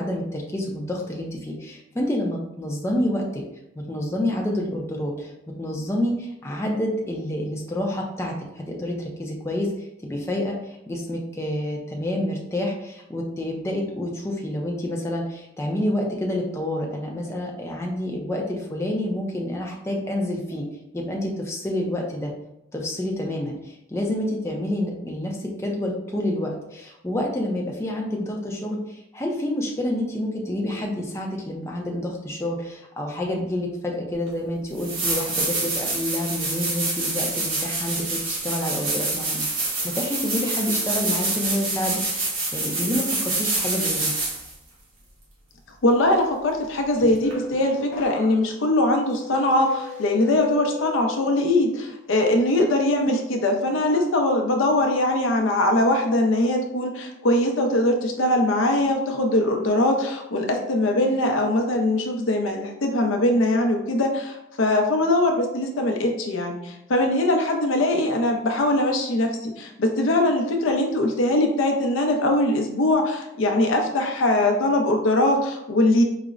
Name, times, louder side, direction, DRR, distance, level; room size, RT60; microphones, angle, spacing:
voice 1, 0.0-3.4 3.7-5.3 5.6-20.7 20.9-22.3 22.7-44.1, left 1 dB, 15° left, -1 dB, 0.4 m, -28 dB
sound 1, 34.3-34.4 34.8-44.5 47.3-47.4, right 2 dB, 85° right, 1.2 m, -26 dB
voice 2, 45.8-76.0, left 1 dB, 90° left, 3 dB, 0.6 m, -21 dB
sound 2, 46.6-51.6 52.1-52.5, left 6 dB, 55° left, 0.9 m, -38 dB
4.9 x 2.0 x 2.4 m, 0.82 s
head